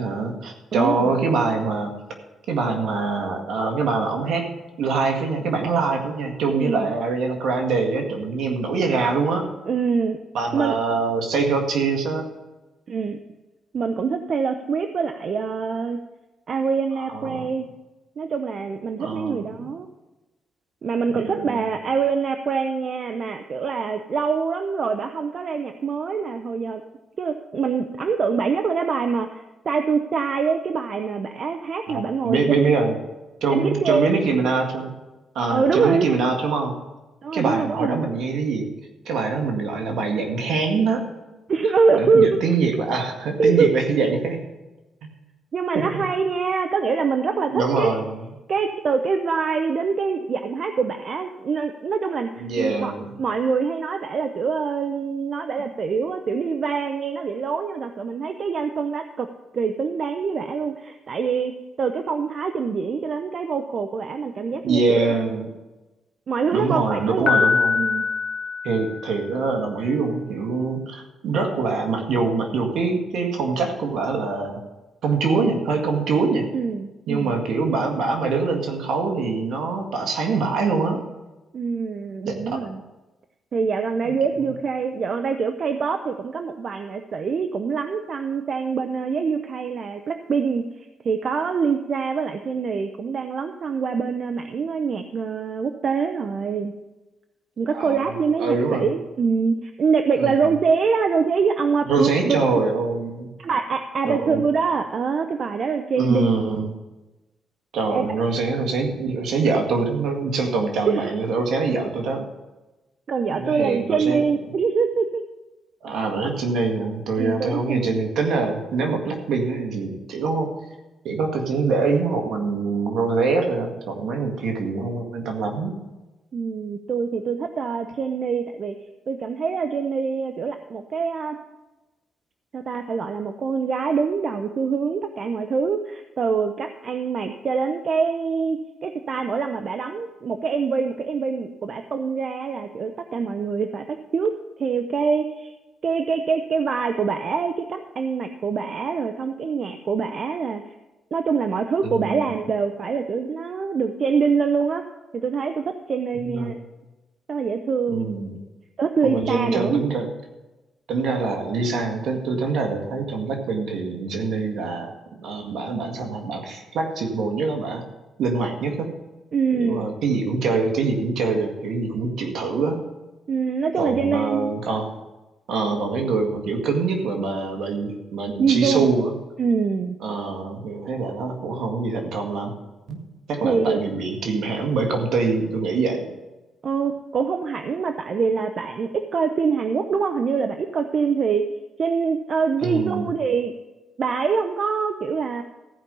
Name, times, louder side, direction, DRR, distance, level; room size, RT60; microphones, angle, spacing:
voice 1, 0.0-1.9 2.5-4.5 4.8-9.5 10.3-12.3 17.1-17.4 19.0-19.7 21.1-21.6 31.9-33.0 33.4-35.0 35.4-36.8 37.3-38.7 39.1-41.0 42.0-44.4 45.0-45.1 45.7-46.0 47.5-48.2 52.4-53.0 64.6-65.5 66.5-67.9 68.6-74.6 75.0-76.5 77.1-81.0 82.3-82.6 84.0-84.5 97.7-98.1 98.4-98.9 100.2-100.3 101.9-103.3 104.1-104.4 106.0-106.7 107.7-112.3 113.3-114.2 115.8-120.5 121.0-125.7 151.8-152.2 156.1-156.5 157.9-158.4 159.0-160.1 160.9-164.9 165.2-167.8 168.2-168.9 169.6-172.8 173.8-174.9 175.5-179.2 180.0-182.5 182.9-183.0 183.3-186.1 192.6-193.1, right 4 dB, 80° right, 3 dB, 1.9 m, -24 dB
voice 2, 0.7-1.1 6.5-6.9 9.7-10.2 10.5-10.8 12.9-13.2 13.7-16.0 16.5-17.7 18.2-19.9 20.8-26.8 27.2-32.8 33.5-34.2 35.5-36.2 37.2-38.0 41.5-42.4 43.4-43.7 44.0-44.2 45.5-47.9 48.5-52.9 53.2-59.3 59.5-65.2 66.3-67.5 67.8-68.1 76.5-77.4 81.5-82.8 83.5-96.7 97.6-102.4 103.4-106.4 107.9-108.1 110.9-111.2 113.1-115.2 117.2-117.9 126.3-128.8 129.1-131.4 132.5-144.3 144.6-145.5 145.8-150.6 151.1-154.8 155.1-156.6 157.3-158.1 158.8-159.8 169.3-169.8 173.3-174.5 178.4-178.9 179.4-180.0 183.4-183.9 186.6-191.5 191.8-193.5 194.0-195.4, right 5 dB, 55° right, 8 dB, 0.7 m, -24 dB
Piano, 67.3-69.4, left 5 dB, 50° left, 1.3 m, -23 dB
15.0 x 5.3 x 6.9 m, 1.1 s
cardioid pair, 75°, 0 cm